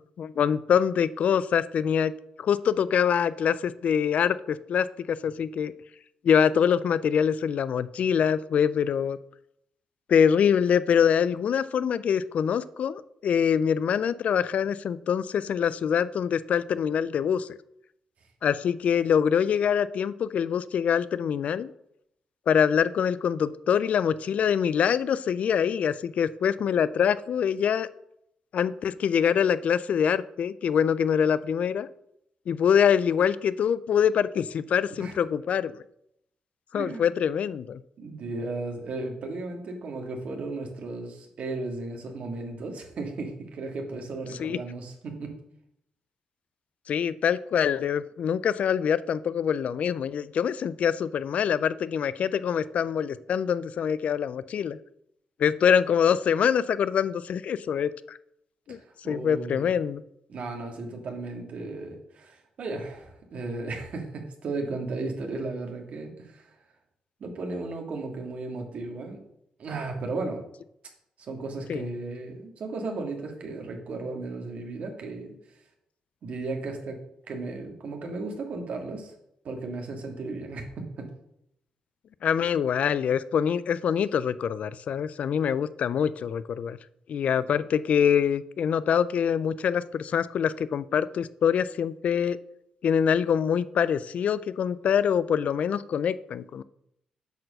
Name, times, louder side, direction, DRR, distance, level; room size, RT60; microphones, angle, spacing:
voice 1, 0.2-2.1 2.4-5.7 6.2-9.2 10.1-17.5 18.4-21.7 22.5-27.9 28.5-31.9 32.5-35.7 36.7-37.8 44.4-44.6 46.9-54.8 55.4-58.2 58.7-58.8 59.1-60.0 71.7-71.8 82.2-86.8 87.1-92.4 92.8-96.6, left 8 dB, 65° left, 16 dB, 0.4 m, -24 dB
voice 2, 36.7-37.1 38.0-45.3 59.0-59.7 60.3-66.5 67.2-69.2 69.6-70.4 71.2-75.4 76.2-77.0 77.3-79.1 79.4-81.1 87.3-87.4, right 3 dB, 65° right, 3 dB, 1.8 m, -35 dB
8.1 x 4.4 x 6.5 m, 0.76 s
cardioid pair, 95°, 3 cm